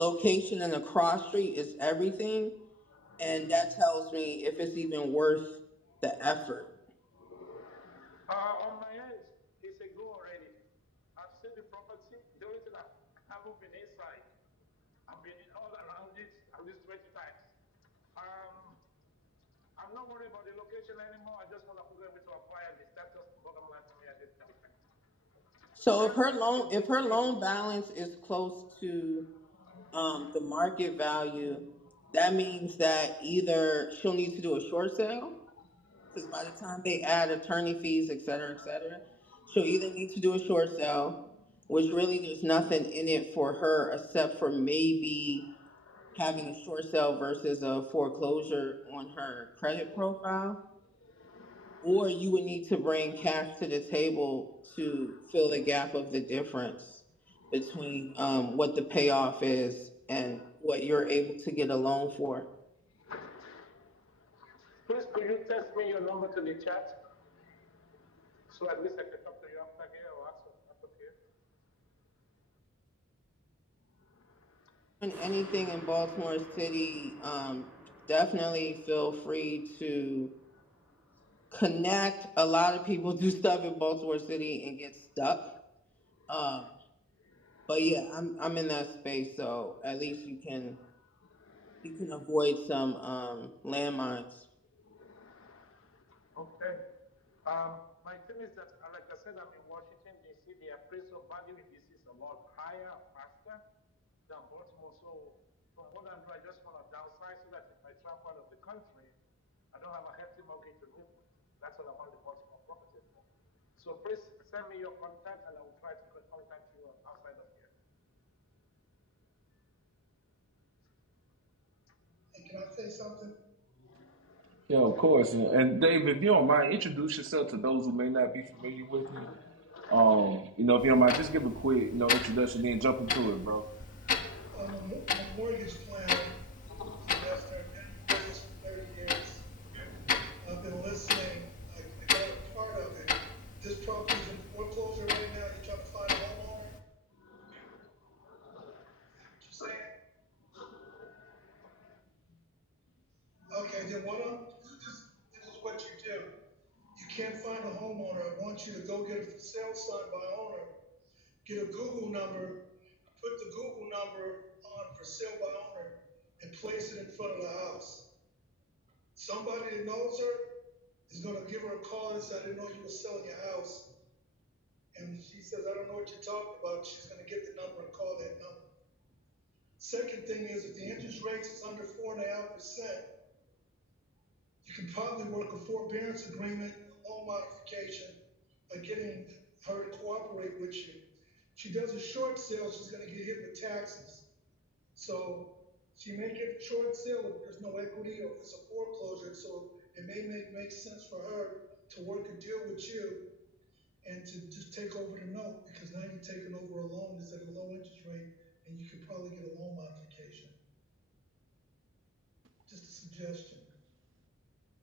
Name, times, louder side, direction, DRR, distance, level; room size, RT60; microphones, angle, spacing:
voice 1, 0.0-2.5 3.2-5.5 6.0-6.6 25.8-28.5 28.8-29.2 29.9-31.6 32.1-35.3 36.2-39.0 39.5-41.1 41.7-45.4 46.1-50.6 51.8-57.0 57.5-62.4 75.0-77.6 78.1-80.3 81.5-84.9 85.2-85.4 86.3-86.6 87.7-90.8 91.8-94.2, equal, 10° left, 5 dB, 1.3 m, -31 dB
voice 2, 2.8-3.6 5.9-6.5 7.1-9.2 9.6-10.5 11.2-12.9 13.3-14.2 15.1-17.4 18.1-18.8 19.8-24.7 25.3-27.3 28.7-28.8 29.4-30.4 31.4-32.5 34.8-34.9 35.6-36.8 38.4-39.9 41.6-41.7 45.3-46.6 49.1-49.6 49.8-50.1 51.0-51.9 53.2-53.3 54.8-55.2 57.3-57.9 60.2-60.5 61.0-61.1 62.9-70.7 71.0-71.1 74.0-74.8 78.0-78.1 80.5-80.6 81.2-81.6 86.2-86.7 87.2-87.9 90.1-90.2 90.6-90.9 91.2-92.2 94.7-96.8 97.3-97.8 98.0-103.6 104.3-105.3 105.8-109.1 109.7-111.0 111.6-112.4 112.7-112.8 113.8-117.7 122.4-122.5 123.8-124.7 127.6-127.8 128.6-130.3 132.2-132.4 134.0-134.9 136.7-137.5 139.6-140.1 147.1-149.8 150.5-151.4 153.4-153.9 155.3-155.7 156.8-157.4, left 4 dB, 75° left, 6 dB, 1.2 m, -45 dB
sound 1, 75.1-81.7 82.2-82.3, equal, 10° right, 7.7 m, -52 dB
voice 3, 122.4-123.3 134.5-136.3 137.2-139.4 139.7-143.1 143.6-146.7 147.5-147.6 149.2-149.9 153.5-155.0 155.3-156.2 157.0-160.7 161.5-162.5 163.2-165.9 166.4-168.0 169.2-170.4 171.1-173.8 174.9-178.6 179.8-183.0 184.6-188.1 188.7-190.9 191.6-194.2 195.0-195.4 196.0-199.6 199.9-201.5 201.9-203.2 204.0-208.3 208.7-210.4 212.7-213.6, right 1 dB, 30° right, 1 dB, 5.6 m, -40 dB
voice 4, 124.7-129.2 129.9-133.6, right 3 dB, 65° right, 8 dB, 1.1 m, -27 dB
Clock, 130.8-146.8, left 5 dB, 40° left, 1.6 m, -36 dB
29.0 x 15.5 x 3.3 m, 0.86 s
head